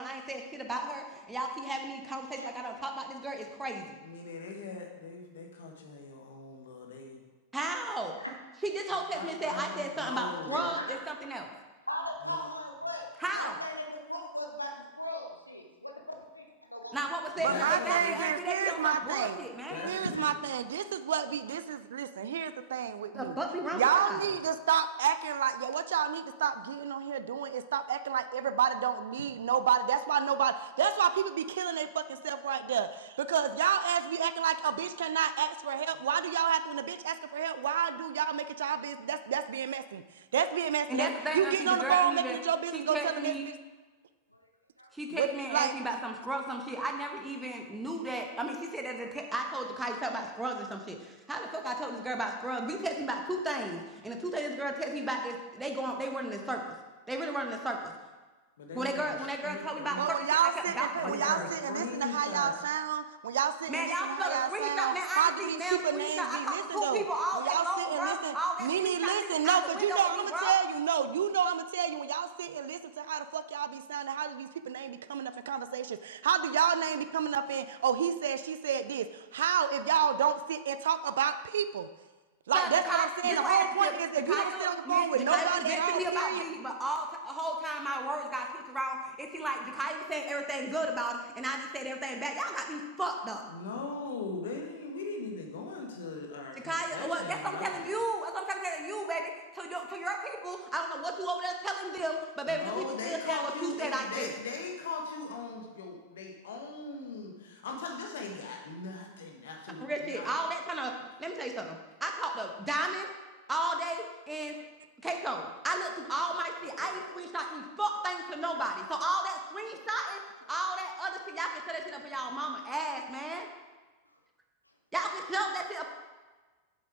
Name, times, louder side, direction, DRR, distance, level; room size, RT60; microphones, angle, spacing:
voice 1, 0.0-4.0 7.5-8.1 8.6-11.5 13.2-13.6 16.9-19.9 23.1-24.3 40.9-42.4 42.7-43.5 44.9-56.7 57.1-57.9 58.7-61.5 63.7-70.5 82.5-83.9 84.3-93.4 96.5-104.3 109.8-113.1 113.5-114.6 115.0-120.2 120.5-123.5 124.9-125.8, right 1 dB, 10° right, 2 dB, 1.2 m, -34 dB
voice 2, 4.0-7.2 8.9-10.5 12.2-12.4 17.5-18.2 19.7-20.3 58.6-60.0 61.0-62.5 93.5-97.9 102.5-110.3, left 4 dB, 60° left, 2 dB, 1.4 m, -39 dB
voice 3, 10.4-11.0 11.9-13.1 13.3-17.0 20.0-20.3 32.3-32.7 44.8-44.9 47.4-47.5 114.5-114.6 116.6-117.1 119.9-120.1, left 1 dB, 85° left, 5 dB, 0.8 m, -38 dB
voice 4, 17.4-19.4 19.8-23.4 23.7-40.0 40.3-43.6 45.1-45.7 60.0-67.0 67.3-81.9 82.5-86.4, right 8 dB, 60° right, 14 dB, 0.3 m, -30 dB
7.5 x 7.3 x 4.8 m, 1.3 s
figure-of-eight pair, 90°, 0 cm